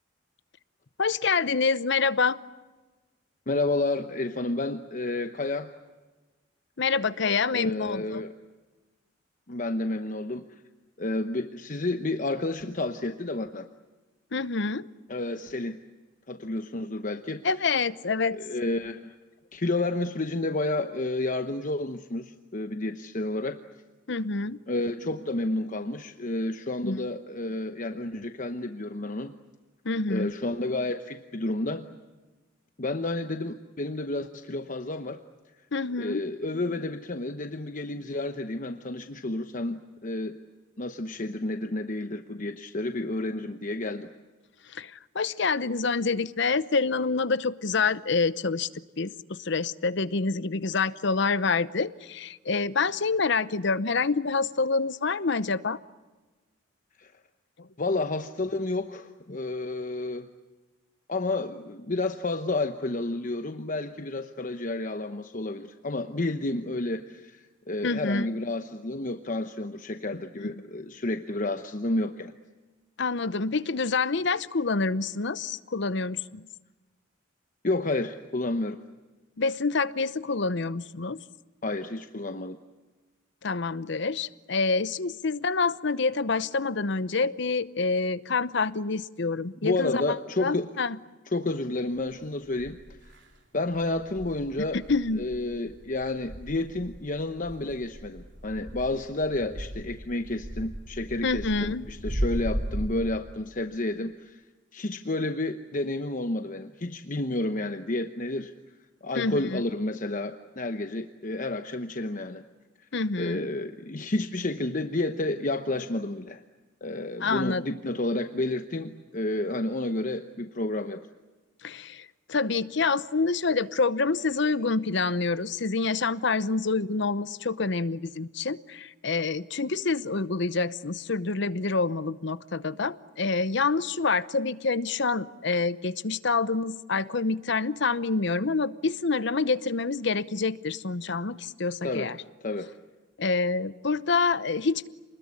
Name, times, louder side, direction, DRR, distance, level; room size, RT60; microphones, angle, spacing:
voice 1, 1.0-2.4 6.8-8.2 14.3-14.9 17.4-18.4 24.1-24.6 26.8-27.1 29.8-30.3 35.7-36.2 44.7-48.7 49.0-55.8 57.6-57.7 67.8-68.3 70.4-70.5 73.0-76.5 79.4-81.2 83.4-91.0 94.7-95.3 101.2-101.9 109.1-109.6 112.9-113.5 117.2-117.6 121.6-142.2 143.2-144.9, left 4 dB, 65° left, 15 dB, 0.8 m, -27 dB
voice 2, 3.5-5.7 7.5-8.3 9.5-10.5 11.0-13.7 15.1-15.8 16.3-17.4 18.3-19.1 19.5-23.6 24.7-29.3 30.1-31.9 32.8-35.2 36.0-40.4 40.8-44.1 57.0-57.1 57.8-60.3 61.1-72.3 77.6-78.8 81.6-82.6 89.6-90.7 91.3-92.8 93.5-94.8 95.1-104.4 104.7-108.5 109.0-112.4 113.2-116.4 116.8-121.0 141.8-142.1 142.4-142.7, left 2 dB, 45° left, 7 dB, 1.0 m, -30 dB
sound 1, 92.0-92.1 92.6-93.2 93.7-102.9, equal, 65° right, 3.6 m, -36 dB
28.5 x 21.0 x 9.7 m, 1.2 s
head